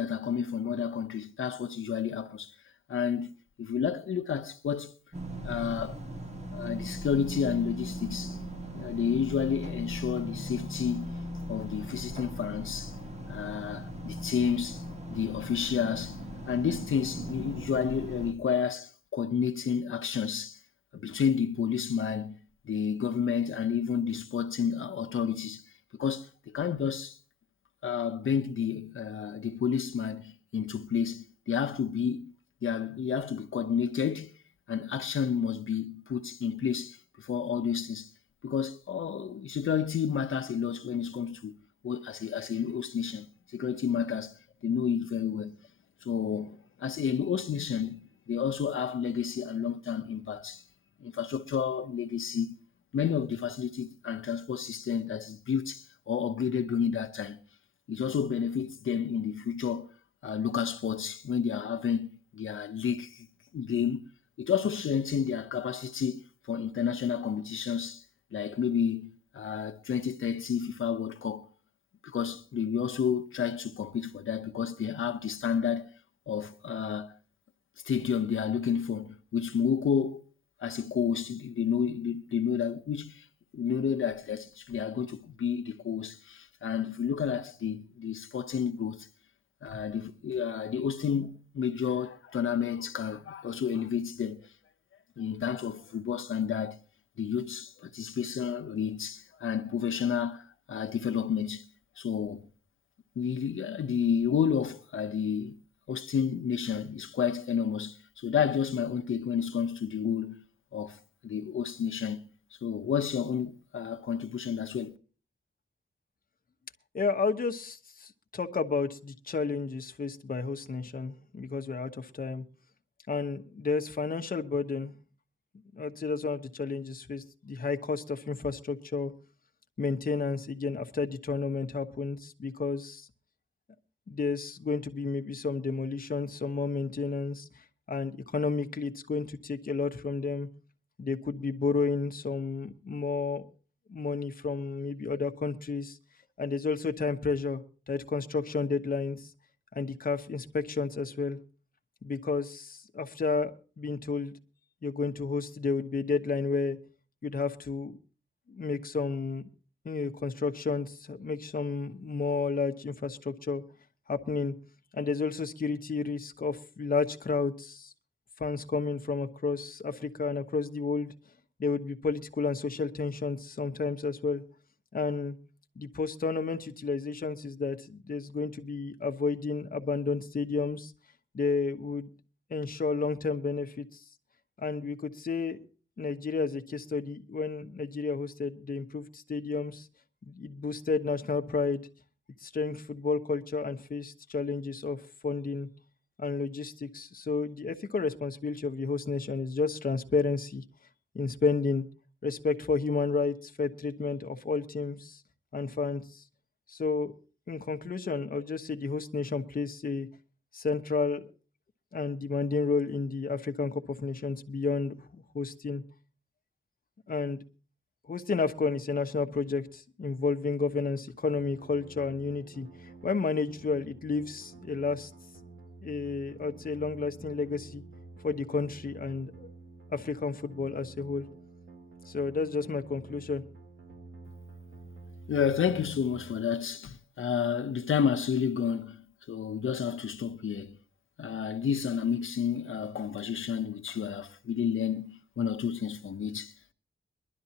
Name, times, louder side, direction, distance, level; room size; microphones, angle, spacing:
voice 1, 0.0-3.3 3.6-4.9 5.4-6.0 6.5-8.4 8.7-11.2 11.5-13.0 13.3-20.6 20.9-22.4 22.6-27.2 27.8-32.4 32.6-34.3 34.7-38.1 38.4-41.6 41.8-45.6 46.0-50.7 51.0-52.5 52.9-57.4 57.9-59.9 60.2-63.3 63.5-64.0 64.4-68.0 68.3-71.5 72.0-75.9 76.3-77.2 77.8-80.2 80.6-83.3 83.5-89.1 89.6-94.6 95.2-96.8 97.2-101.7 102.0-102.4 103.2-105.6 105.9-110.4 110.7-115.0 235.3-240.8 241.2-246.7, left 7 dB, 80° left, 0.8 m, -31 dB
sound 1, 5.1-18.3, equal, 35° right, 1.7 m, -39 dB
voice 2, 116.9-122.4 123.1-124.9 125.7-129.1 129.8-133.1 134.1-140.5 141.0-143.4 143.9-146.0 146.4-147.6 147.9-149.3 149.7-151.4 152.0-153.5 153.8-154.3 154.8-156.8 157.2-158.0 158.5-159.5 159.8-163.6 164.1-164.5 164.9-167.9 168.4-171.1 171.6-174.4 174.9-175.4 175.8-180.9 181.3-182.1 182.5-184.0 184.6-185.6 186.0-189.9 190.3-191.9 192.4-195.7 196.2-200.6 201.1-201.8 202.2-205.2 205.5-206.2 206.7-207.1 207.5-210.1 210.5-211.2 211.9-214.9 215.3-215.8 217.1-217.4 218.1-225.1 225.8-227.8 228.2-229.5 229.9-231.2 232.0-233.4, left 4 dB, 45° left, 1.1 m, -31 dB
sound 2, 221.4-236.3, right 3 dB, 60° right, 2.3 m, -50 dB
22.5 x 12.0 x 2.9 m
wide cardioid pair, 135°, 21 cm